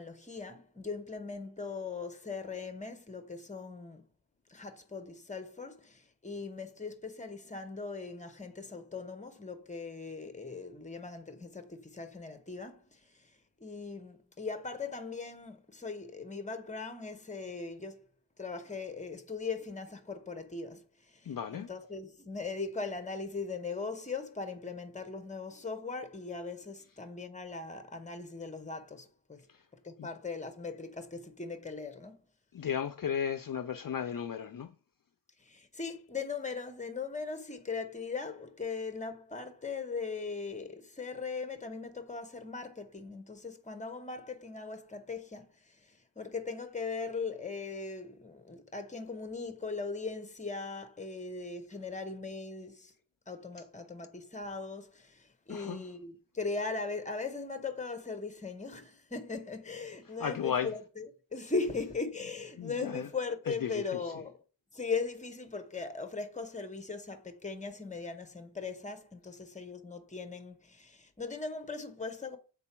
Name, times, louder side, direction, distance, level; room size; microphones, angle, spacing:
voice 1, 0.0-4.0 4.5-13.3 13.6-18.0 18.4-29.5 29.8-32.2 35.4-52.9 53.3-64.4 64.7-72.4, left 4 dB, 15° left, 0.9 m, -39 dB
voice 2, 21.3-21.7 30.0-30.1 32.5-34.7 55.5-55.8 60.2-60.7 62.6-63.1 63.5-63.8, left 8 dB, 50° left, 0.5 m, -34 dB
7.1 x 4.1 x 4.5 m
wide cardioid pair, 110°, 45 cm